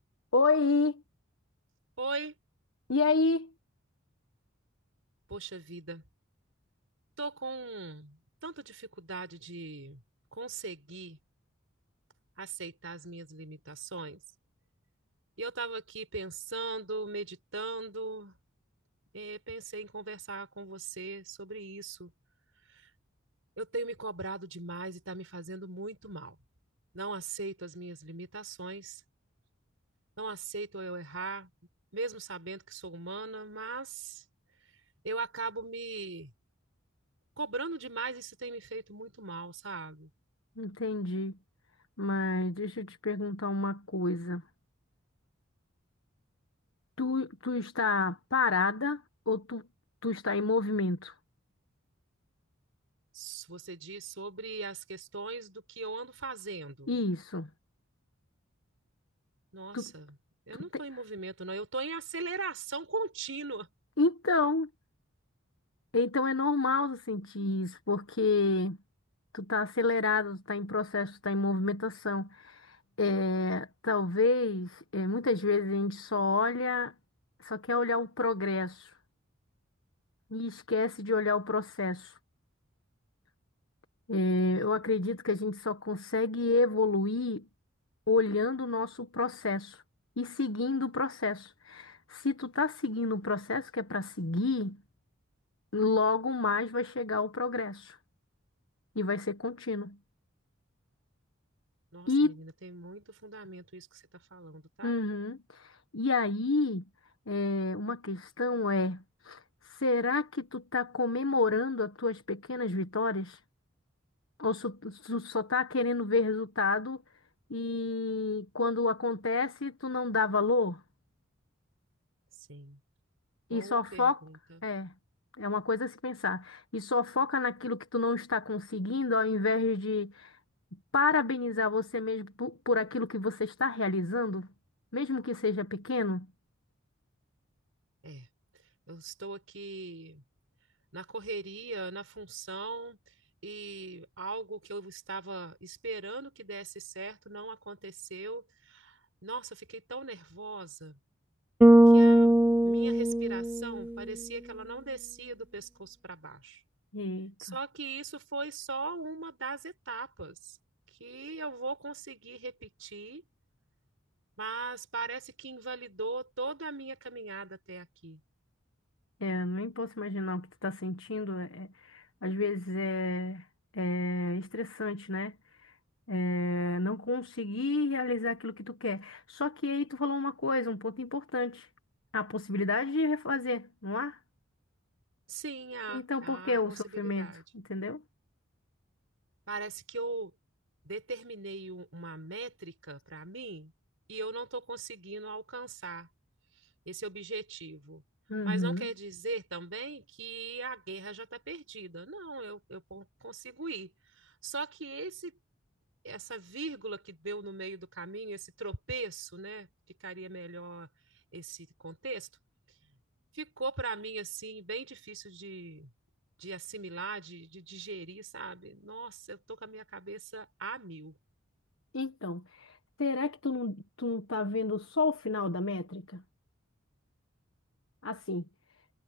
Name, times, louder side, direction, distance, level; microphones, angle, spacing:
voice 1, 0.3-1.0 2.9-3.5 40.6-41.4 42.0-44.4 47.0-49.6 50.0-51.1 56.9-57.5 59.7-59.9 64.0-64.7 65.9-68.8 69.3-76.9 77.4-78.9 80.3-82.2 84.1-87.5 88.1-89.8 90.2-94.8 95.7-98.0 98.9-100.0 102.1-102.4 104.8-106.8 107.3-113.4 114.4-117.0 117.5-120.8 123.5-124.2 124.6-124.9 125.4-130.4 130.9-134.5 134.9-136.3 156.9-157.5 169.2-173.4 173.7-175.3 175.6-175.7 176.1-181.7 182.1-184.2 185.9-187.3 187.5-188.0 198.3-198.9 221.9-226.2 228.0-228.4, left 3 dB, 85° left, 1.5 m, -30 dB
voice 2, 2.0-2.3 5.3-6.0 7.2-10.0 10.3-11.2 12.4-14.2 15.4-18.3 19.1-22.1 22.7-22.9 23.6-26.4 26.9-29.0 30.2-31.5 31.9-34.2 35.0-36.3 37.4-40.1 53.1-56.9 59.5-60.2 60.5-63.7 84.5-84.7 101.9-105.0 122.5-122.8 123.5-124.6 138.0-138.3 138.9-140.2 140.9-143.0 143.4-149.0 149.2-151.0 151.9-152.4 152.6-156.6 157.4-160.6 161.0-163.2 164.4-168.2 185.3-187.4 189.5-190.3 190.8-193.7 194.1-196.1 196.9-198.0 198.4-203.9 204.2-205.3 206.0-209.7 210.0-210.9 211.3-212.3 213.3-215.9 216.4-221.1, right 3 dB, 85° right, 5.7 m, -39 dB
Bass guitar, 151.6-153.9, right 1 dB, 10° right, 0.5 m, -20 dB
head